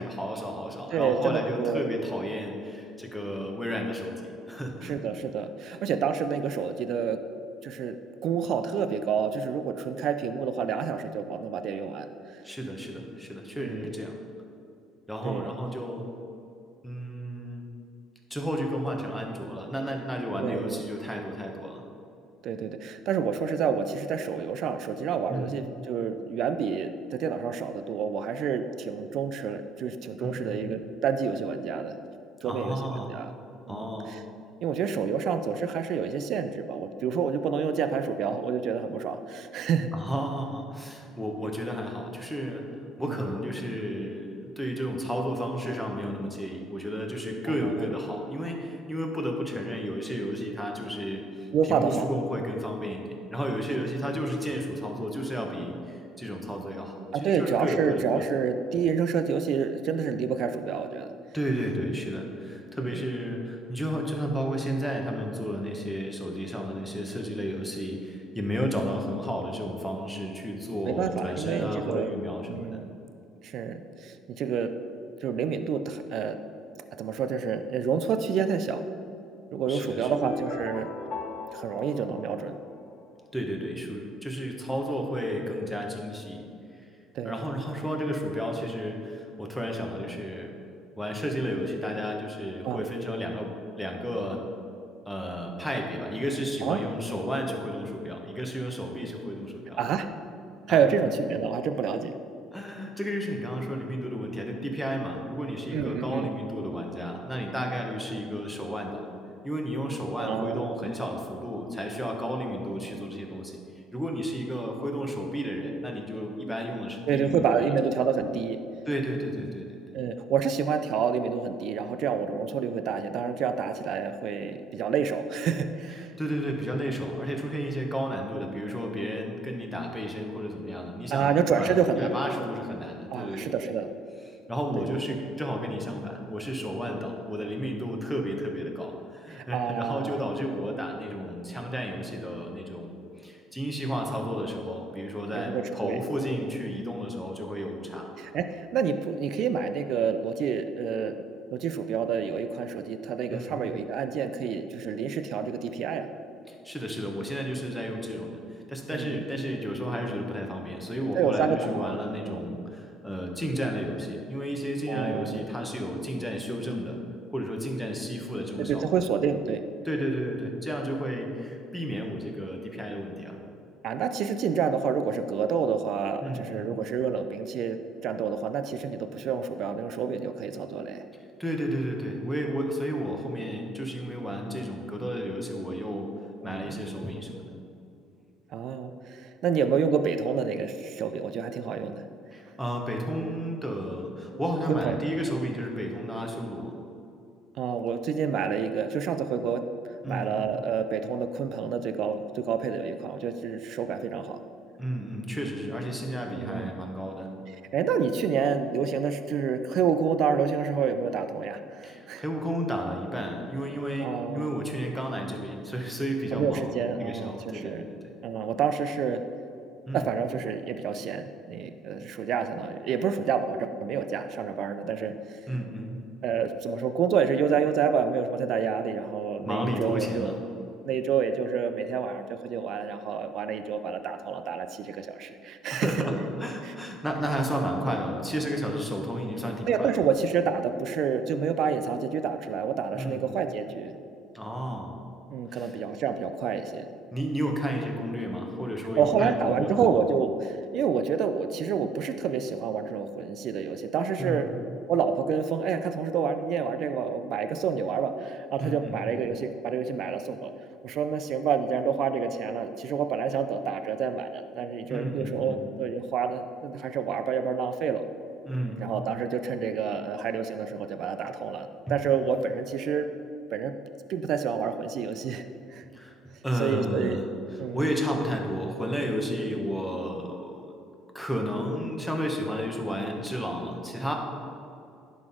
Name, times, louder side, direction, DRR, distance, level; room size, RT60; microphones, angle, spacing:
voice 1, 0.0-4.9 12.4-14.2 15.1-16.1 16.8-17.6 18.3-21.8 25.3-25.5 30.2-30.6 32.4-33.2 33.7-34.2 39.9-58.2 61.3-72.8 79.7-80.1 83.3-86.4 86.7-86.9 87.2-90.6 91.0-94.4 95.1-99.8 100.7-101.0 102.5-109.1 109.4-113.6 113.9-117.7 118.0-118.1 118.8-119.7 126.2-133.5 134.3-148.1 153.3-153.6 156.5-167.0 167.3-168.9 169.8-173.4 176.2-176.7 181.4-186.1 186.4-187.5 192.3-196.8 200.0-200.3 204.8-207.3 211.8-216.7 217.0-218.0 219.9-220.1 225.5-226.0 229.4-230.4 235.7-239.9 242.9-243.2 244.3-244.9 245.5-245.7 247.1-250.0 254.2-254.5 258.6-259.2 264.9-265.6 268.5-268.9 271.9-272.0 275.9-277.2 277.5-280.7 281.1-284.1, equal, ahead, 1 dB, 1.3 m, -32 dB
voice 2, 0.9-1.8 4.8-7.2 7.6-8.0 8.2-12.1 12.3-12.4 13.6-13.9 15.2-15.5 20.4-20.8 22.4-32.0 32.4-33.3 33.7-34.2 34.6-39.9 43.0-43.2 47.5-47.9 51.5-52.1 57.1-61.1 62.8-63.0 70.9-72.1 72.5-72.9 73.4-74.7 75.2-76.4 77.0-78.8 79.5-80.9 81.5-82.6 87.1-87.4 92.6-92.9 96.6-96.8 99.8-100.1 100.7-102.1 105.7-106.3 110.2-110.9 117.1-118.6 119.9-126.1 131.1-132.1 133.1-133.9 134.8-135.0 139.3-140.2 145.3-146.0 148.2-151.1 151.5-156.1 158.9-159.2 161.1-162.4 164.9-165.5 168.6-169.6 173.8-181.0 186.4-186.8 188.5-192.0 194.3-194.4 194.7-195.0 197.6-199.6 200.1-204.4 206.3-206.7 207.7-212.2 214.0-214.5 216.3-217.9 218.2-219.2 219.9-225.1 226.2-230.3 230.8-235.9 239.7-244.0 245.3-246.8 249.0-254.5 254.9-260.5 260.8-268.0 268.8-273.1 273.5-273.7 274.1-275.4 275.7-275.8 276.6-277.2 277.6-277.8, right 6 dB, 65° right, 9 dB, 0.4 m, -28 dB
sound 1, 80.0-83.1, left 3 dB, 50° left, 0.7 m, -37 dB
11.0 x 4.1 x 3.7 m, 2.5 s
supercardioid pair, 75°, 0 cm